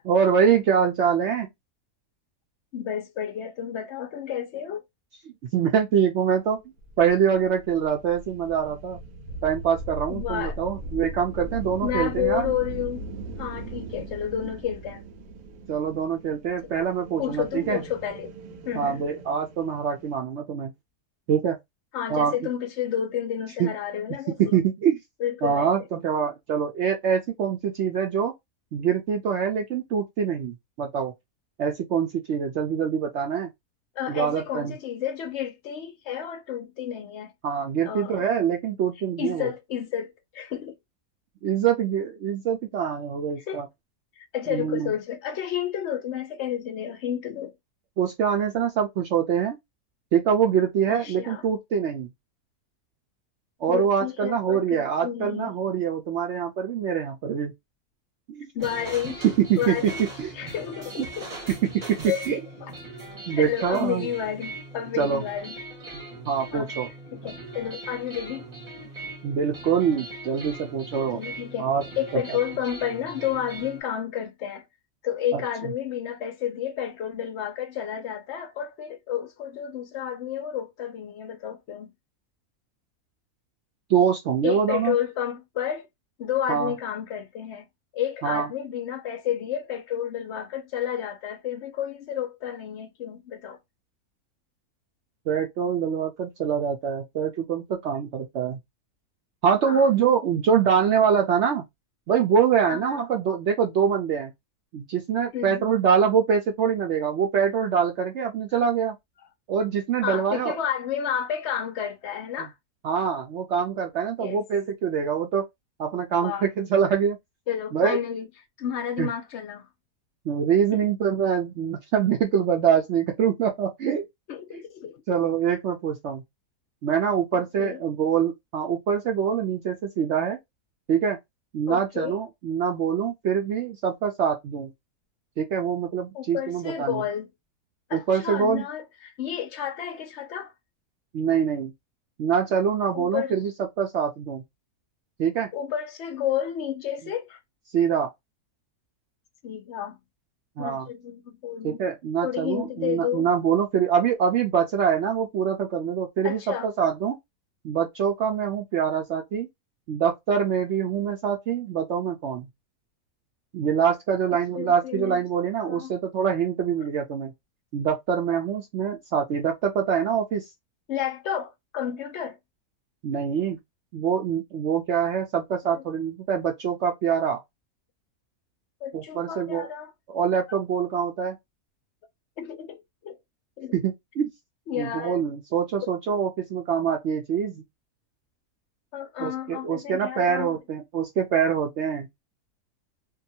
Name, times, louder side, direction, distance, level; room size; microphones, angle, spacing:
voice 1, 0.0-1.5 5.5-6.6 7.0-9.0 9.4-12.4 15.7-17.8 18.8-20.7 21.3-21.6 22.1-22.3 23.6-23.7 24.4-25.0 25.4-28.3 28.7-31.1 31.6-33.5 34.1-34.7 37.4-39.5 41.4-43.7 44.5-44.9 48.0-49.6 50.1-52.1 53.6-57.5 58.3-58.5 59.2-59.7 60.2-60.3 61.0-61.1 61.7-62.0 62.3-62.4 63.3-64.1 65.0-65.2 65.9-66.9 69.2-71.2 71.6-71.8 75.3-75.4 83.9-84.9 86.5-86.7 88.2-88.5 95.3-98.6 99.4-101.6 102.1-104.3 104.7-109.0 109.5-110.6 112.8-115.5 115.8-117.2 117.7-118.0 119.0-119.1 120.3-124.1 125.1-126.2 126.8-130.4 130.9-131.2 131.5-134.7 135.4-137.0 137.9-138.6 141.1-141.7 142.2-143.5 143.8-144.4 145.2-145.5 147.7-148.1 150.6-150.9 151.6-157.2 157.6-159.5 159.9-162.5 163.5-167.3 167.7-170.4 173.0-173.6 173.9-177.4 178.9-179.7 180.1-181.4 183.7-184.3 184.8-187.6 189.2-192.1, right 7 dB, 65° right, 0.7 m, -24 dB
voice 2, 2.7-4.8 10.1-10.6 11.8-13.1 13.4-15.0 16.6-16.7 17.2-18.3 18.7-19.0 21.9-24.6 25.2-25.7 34.0-37.3 37.8-38.2 39.2-40.8 43.5-43.6 44.2-47.5 50.9-51.4 53.7-55.6 58.5-59.2 59.6-61.3 62.1-62.3 62.6-62.7 63.3-65.6 66.5-66.7 67.1-68.5 71.1-71.7 72.0-74.7 75.0-81.9 84.4-85.9 86.2-87.7 87.9-93.6 99.7-99.9 102.6-103.0 105.3-105.6 110.0-112.5 114.2-114.4 116.2-116.5 117.5-118.3 118.6-119.7 120.7-120.9 124.3-125.0 127.3-127.8 131.7-132.2 136.1-137.3 137.9-140.5 142.9-143.4 145.5-147.4 149.4-150.0 150.6-151.8 152.2-153.3 156.2-156.7 164.5-165.9 170.9-172.4 175.6-175.8 178.8-179.9 182.4-183.2 183.6-183.7 184.7-185.2 185.8-185.9 188.9-190.6, left 9 dB, 70° left, 0.7 m, -31 dB
sound 1, 6.8-20.2, right 2 dB, 80° right, 1.2 m, -39 dB
sound 2, 58.6-73.8, right 2 dB, 35° right, 0.7 m, -40 dB
2.6 x 2.3 x 2.6 m
omnidirectional pair, 1.6 m